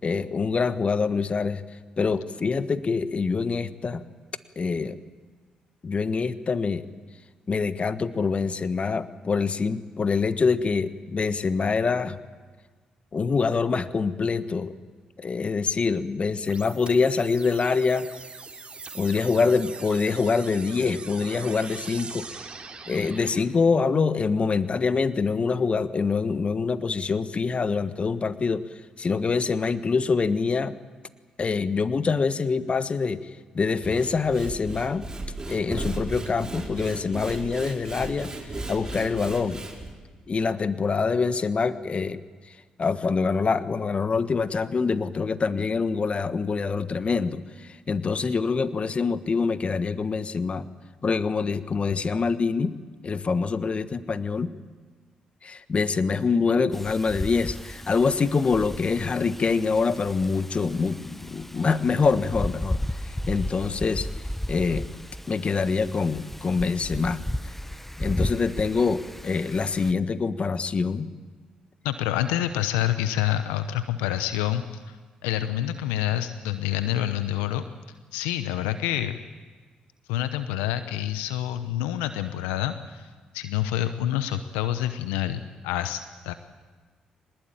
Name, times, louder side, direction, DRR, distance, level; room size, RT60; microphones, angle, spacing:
voice 1, 0.0-1.6 2.0-4.0 4.6-5.0 5.8-6.9 7.5-12.2 13.1-14.7 15.2-18.1 18.9-22.4 22.9-28.7 29.0-30.8 31.4-33.3 33.5-35.0 35.5-38.3 38.7-39.6 40.3-42.2 42.8-50.7 51.0-52.7 53.0-54.5 55.4-64.1 64.5-64.9 65.3-67.2 68.0-71.1, left 4 dB, 45° left, 12 dB, 1.4 m, -25 dB
sound 1, 16.4-23.4, right 4 dB, 40° right, 3.5 m, -41 dB
Sawing / Wood, 33.7-39.9, right 2 dB, 25° right, 6.2 m, -35 dB
Wind, 56.7-69.9, left 1 dB, 10° left, 0.9 m, -34 dB
voice 2, 71.8-75.0 75.2-77.6 78.1-79.2 80.1-83.1 83.3-86.3, left 12 dB, 85° left, 11 dB, 0.9 m, -27 dB
24.0 x 20.0 x 9.1 m, 1.4 s
hypercardioid pair, 50°, 3 cm